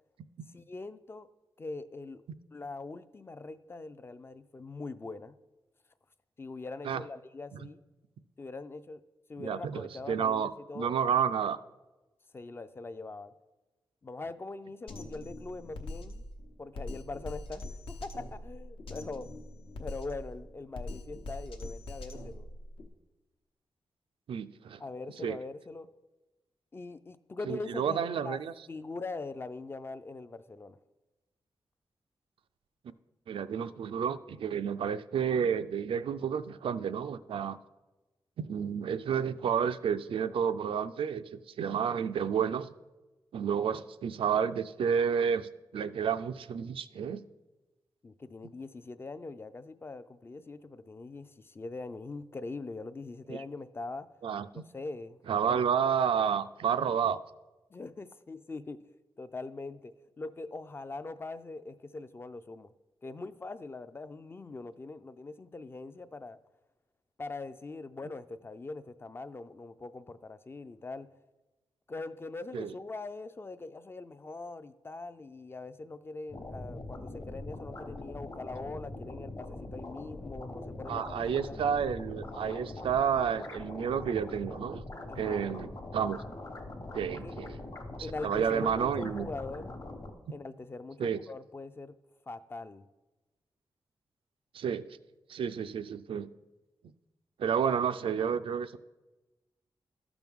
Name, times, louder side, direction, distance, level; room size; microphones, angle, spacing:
voice 1, 0.5-1.3 1.6-2.2 2.5-5.4 6.4-7.8 8.4-9.0 9.3-11.0 12.3-13.3 14.0-16.2 16.6-19.4 19.8-22.5 24.8-25.9 26.7-28.4 28.7-30.8 48.0-54.1 54.5-55.2 55.5-55.6 57.7-62.7 63.0-66.4 67.2-71.1 71.9-81.6 85.1-85.7 87.2-87.4 88.0-89.8 90.3-92.0 92.3-92.8 97.6-97.7, left 3 dB, 25° left, 0.3 m, -42 dB
voice 2, 9.4-11.6 24.3-24.8 25.2-25.4 27.5-28.5 33.3-37.6 38.4-42.7 43.3-47.2 53.3-53.4 54.2-54.6 55.3-57.2 72.5-72.7 80.9-84.8 85.2-85.7 85.9-86.2 86.9-87.6 88.2-89.3 91.0-91.2 94.5-94.9 95.3-96.3 97.4-98.8, right 7 dB, 85° right, 0.4 m, -30 dB
Drum kit, 14.9-22.9, left 2 dB, 80° left, 0.9 m, -43 dB
sound 1, 76.3-90.1, left 2 dB, 45° left, 1.0 m, -42 dB
13.0 x 6.0 x 3.6 m
wide cardioid pair, 130°, 9 cm